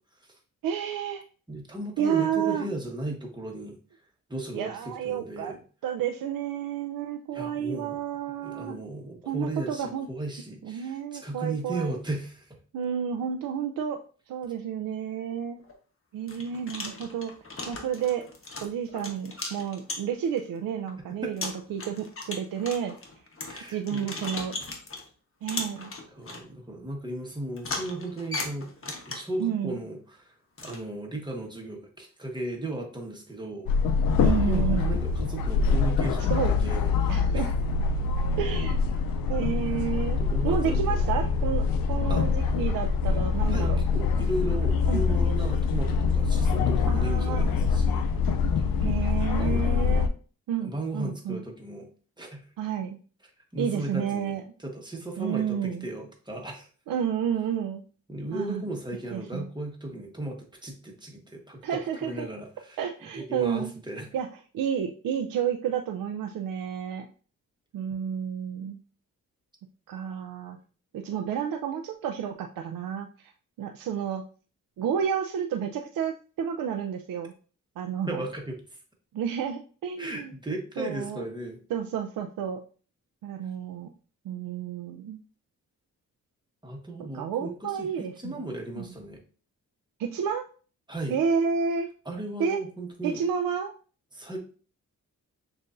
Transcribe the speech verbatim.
ええ。で、たまいやたま寝てる部屋じゃないところに土砂が落ちてきいやー、よかったんで、たですね。いや、怖いもう、あわー。の、そんなことが高齢だし、ほん、怖いし、ね、近くにいて怖い怖い。よって。うん、本当本当そうですよね。ええ、なるほど。いや、それで、おじいさんも嬉しいですよね。なんかね、いろいろ聞いてくれてね。自分もその、ね、だからなんか今その、それは本当にその、小学校うん、の、あの、理科の授業がきっかけではあったんですけど、うん、うん。なんか家族のコミュニケーションの中で、ええ、おばあちゃん、もうできましたこの、この時あ、期だったら、なんはい、だろ結構いろいろ、今ならトマトとかシソとかも年中ありますし、う。へえ、うん、晩ご飯作るうん、うん。時も、はい。いいです娘たちに、ね。ちょっとシソうさんまい取ってきてん。よとか、うんうんうん。で上の子ああ、素も最近あの敵ですね。学校行く時にトマトプチってちぎってパクパク食べながら行ってきうん。ますみたいな。いや、いい、いい教育だと思いますね。うーん。そっか。うちもベランダがもうちょっと広かったらな。な、その、ゴーヤをするとめちゃくちゃ狭くなるんですよ。あわの、かります。ね。でっかいですからそう、ね。そうそうそうそう。だからね、うーん。あとそっか、僕大川いい昔ヘッですね。チマもやりましたうん。ね。ヘチマ。はい。ええあれはもうで、本当にヘチマは。最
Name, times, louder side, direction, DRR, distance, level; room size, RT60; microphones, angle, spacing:
voice 1, 0.6-1.2 2.0-2.7 4.5-5.6 5.8-8.8 9.3-10.1 10.6-12.0 12.7-14.0 14.3-15.6 16.1-17.3 17.7-18.2 18.6-23.0 23.7-24.6 25.4-25.9 29.4-29.8 34.2-35.0 36.3-36.5 37.1-37.5 38.4-38.8 39.3-43.8 44.9-45.0 46.9-47.5 48.8-50.1 50.5-51.4 52.6-53.0 53.6-54.4 55.2-55.9 56.9-57.8 58.3-58.6 59.1-59.5 61.6-62.3 62.8-63.7 64.1-64.3 64.5-67.1 67.7-68.8 69.9-70.6 70.9-73.1 73.6-74.2 74.8-77.3 77.8-78.2 79.1-80.3 80.8-81.2 81.7-82.6 83.2-83.9 84.2-85.2 87.1-88.4 88.8-88.9 90.0-90.4 91.1-91.9 92.4-92.6 93.0-93.7, right 8 dB, 80° right, 5 dB, 0.5 m, -30 dB
voice 2, 1.5-3.7 4.3-5.6 7.3-8.0 8.4-12.6 16.4-16.5 21.2-21.3 23.4-24.1 26.1-30.2 30.6-33.7 34.5-37.5 40.2-41.0 42.1-42.2 43.5-48.1 49.4-50.1 50.6-51.9 52.2-52.4 53.5-54.3 54.6-56.7 58.1-64.1 78.1-78.5 80.0-81.6 86.6-89.2 90.9-91.2 92.0-93.2 94.1-94.4, right 1 dB, 15° right, 1 dB, 1.1 m, -36 dB
sound 1, 15.6-15.7 16.3-20.4 20.9-21.0 21.4-25.1 25.5-26.4 27.6-29.4 30.6-30.8, left 3 dB, 40° left, 1.0 m, -37 dB
sound 2, 33.7-50.1, left 5 dB, 85° left, 0.5 m, -24 dB
6.5 x 2.6 x 2.5 m, 0.39 s
cardioid pair, 80°, 34 cm